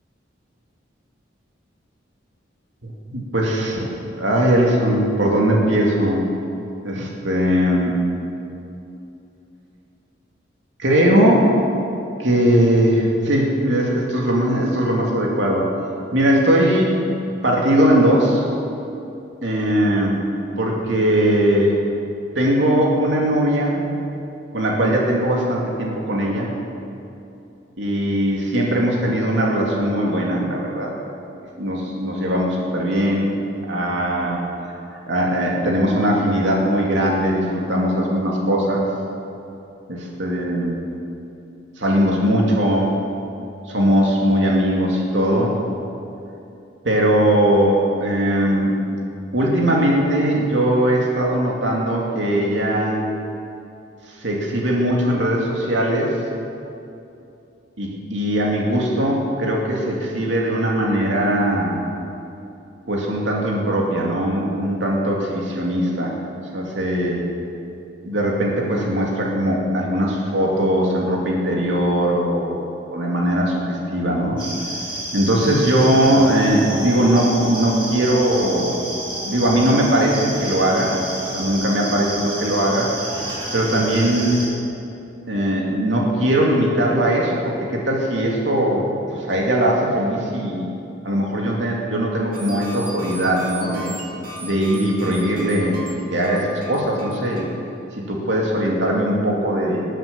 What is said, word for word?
Pues, ay, eres un- ¿por dónde empiezo? Este, creo que sí, es- esto es lo más, esto es lo más adecuado. Mira, estoy partido en dos, eh, porque tengo una novia con la cual ya tengo bastante tiempo con ella y siempre hemos tenido una relación muy buena, la verdad. Nos, nos llevamos súper bien. ah, ah, eh, tenemos una afinidad muy grande, disfrutamos las mismas cosas, este, salimos mucho, somos muy amigos y todo, pero em, últimamente yo he estado notando que ella se exhibe mucho en redes sociales y, y a mi gusto creo que se exhibe de una manera pues un tanto impropia, ¿no? Un, un tanto exhibicionista. O sea, se, de repente pues se muestra como algunas fotos en ropa interior o, o de manera sugestiva, ¿no? Entonces yo eh, digo, no, no quiero, digo, a mí no me parece que lo haga, o sea, nunca me ha parecido que lo haga, pero también eh, no quiero limitarlo a eso, porque qué tal si esto, pues a ella la hace feliz y a lo mejor yo, te- yo no tengo como esa autoridad, ¿no? De, de ir y prohibirle que haga esas cosas. No sé si tú puedes orientarme un poco de,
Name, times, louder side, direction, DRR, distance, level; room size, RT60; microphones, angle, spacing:
voice 1, 2.8-3.9 4.2-6.3 6.8-8.0 10.8-11.5 12.2-15.7 16.1-17.0 17.4-18.5 19.4-20.3 20.6-21.8 22.3-23.9 24.5-26.5 27.8-30.9 31.6-38.9 39.9-40.8 41.8-43.0 43.7-45.6 46.8-48.8 49.3-53.1 54.1-56.2 57.8-61.9 62.9-66.2 66.5-67.2 68.0-72.6 72.9-74.4 75.1-78.8 79.2-81.0 81.3-83.0 83.5-84.5 85.3-90.6 91.0-93.9 94.4-95.8 96.1-97.5 98.1-99.8, right 1 dB, 75° right, -2 dB, 2.4 m, -20 dB
sound 1, 74.4-84.5, right 1 dB, 25° right, 4.6 m, -30 dB
sound 2, 92.3-97.4, right 1 dB, 50° right, 3.0 m, -36 dB
19.5 x 9.1 x 6.9 m, 2.8 s
head